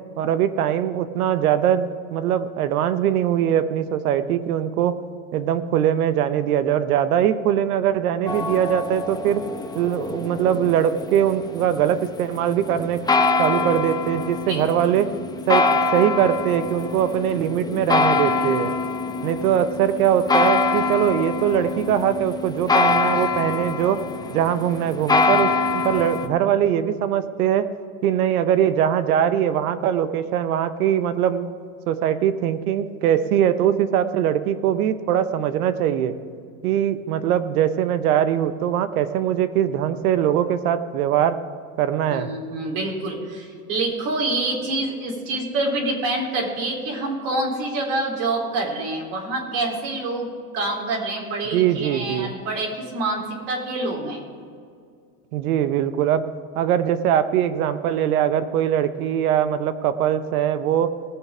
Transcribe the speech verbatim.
और अभी टाइम उतना ज़्यादा मतलब एडवांस भी नहीं हुई है अपनी सोसाइटी कि उनको एकदम खुले में जाने दिया जाए। और ज़्यादा ही खुले में अगर जाने भी दिया जाता है तो फिर ल- मतलब लड़के उनका गलत इस्तेमाल भी करने चालू कर देते हैं, जिससे घर वाले सही सही करते हैं कि उनको अपने लिमिट में रहने देते हैं। नहीं तो अक्सर क्या होता है कि चलो ये तो लड़की का हक है, उसको जो पहनना है वो पहने, जो जहाँ घूमना है घूमे, पर उस- पर लड़- घर वाले ये भी समझते हैं कि नहीं, अगर ये जहाँ जा रही है वहाँ का लोकेशन, वहाँ की मतलब सोसाइटी थिंकिंग कैसी है, तो उस हिसाब से लड़की को भी थोड़ा समझना चाहिए कि मतलब जैसे मैं जा रही हूँ तो वहाँ कैसे मुझे किस ढंग से लोगों के साथ व्यवहार करना है। हम्म हम्म, बिल्कुल। लिखो, ये चीज इस चीज पर भी डिपेंड करती है कि हम कौन सी जगह जॉब कर रहे हैं, वहां कैसे लोग काम कर रहे हैं, पढ़े जी लिखे जी हैं जी अनपढ़ है, किस मानसिकता के लोग हैं। जी बिल्कुल। अब अगर जैसे आप ही एग्जांपल ले ले, अगर कोई लड़की या मतलब कपल्स है वो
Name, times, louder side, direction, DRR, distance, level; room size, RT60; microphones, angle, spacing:
voice 1, 0.2-5.0 5.3-9.4 9.7-13.0 13.4-15.1 15.5-18.7 19.2-24.0 24.3-27.7 28.0-31.5 31.9-36.1 36.6-41.4 41.8-42.3 51.5-52.3 55.3-56.2 56.5-60.9, right 10 dB, 80° right, 12 dB, 0.9 m, -21 dB
sound 1, 8.3-26.3, left 3 dB, 10° left, 0.8 m, -24 dB
voice 2, 14.5-14.9 42.1-50.3 50.5-54.2, right 2 dB, 65° right, -1 dB, 3.6 m, -26 dB
18.5 x 6.6 x 5.0 m, 2.2 s
supercardioid pair, 110°, 43 cm